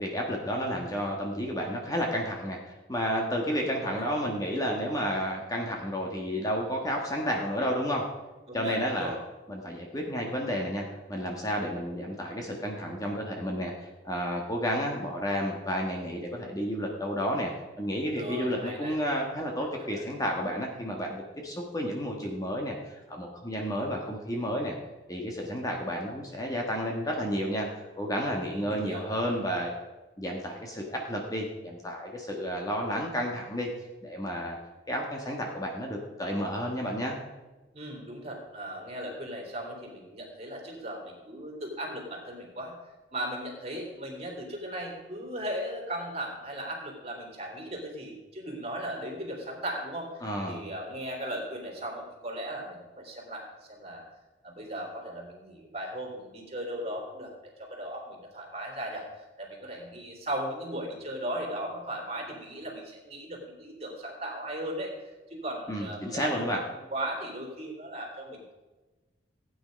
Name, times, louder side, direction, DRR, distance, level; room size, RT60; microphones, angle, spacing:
voice 1, 0.0-8.0 8.5-9.1 9.5-17.5 17.8-24.7 25.1-29.7 30.2-33.7 34.0-34.6 34.9-37.2 50.2-50.6 65.7-66.6, equal, 20° left, 0 dB, 1.4 m, -31 dB
voice 2, 3.4-4.1 8.5-9.2 18.1-19.0 28.5-29.1 37.7-42.8 43.1-50.1 50.5-54.0 54.4-57.3 57.6-66.6 66.9-68.5, right 1 dB, 35° right, 0 dB, 3.2 m, -37 dB
16.0 x 9.2 x 5.2 m, 1.2 s
head